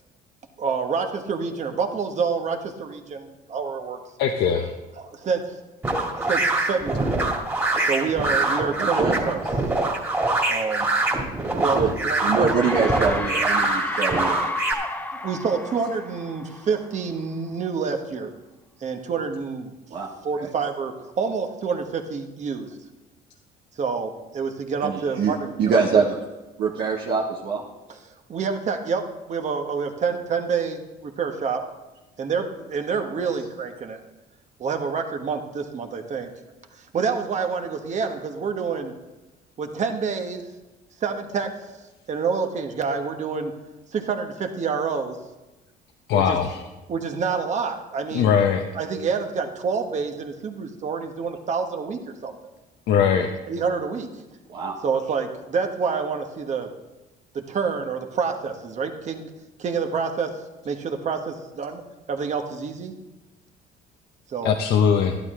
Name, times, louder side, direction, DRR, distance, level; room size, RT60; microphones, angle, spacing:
voice 1, 0.6-4.0 5.0-5.6 6.2-7.2 7.9-9.5 10.5-10.9 11.5-12.5 13.0-13.1 15.2-18.3 18.8-19.7 20.2-22.7 23.8-26.1 27.9-28.0 28.3-29.0 29.3-31.6 32.2-34.0 34.6-36.3 36.9-38.9 39.6-40.4 41.0-41.8 42.1-43.5 43.9-45.2 46.1-46.4 46.9-48.3 48.7-52.3 53.1-54.1 54.8-56.7 57.3-59.3 59.6-61.8 62.1-62.9 64.3-64.6, right 5 dB, 45° right, 5 dB, 1.3 m, -27 dB
voice 2, 4.2-4.7 46.1-46.6 48.1-48.6 52.9-53.3 64.4-65.2, left 7 dB, 75° left, 4 dB, 0.8 m, -20 dB
sound 1, 5.8-14.7, right 2 dB, 15° right, 2.2 m, -24 dB
voice 3, 8.8-9.1 11.7-11.9 12.2-14.4 19.9-20.1 20.4-20.5 24.8-25.3 25.6-26.2 26.6-27.6 54.5-54.8, right 5 dB, 75° right, -2 dB, 1.4 m, -24 dB
sound 2, 12.0-12.2 12.5-17.0, left 2 dB, 10° left, 0.8 m, -32 dB
12.0 x 11.5 x 3.8 m, 1.1 s
cardioid pair, 110°, 17 cm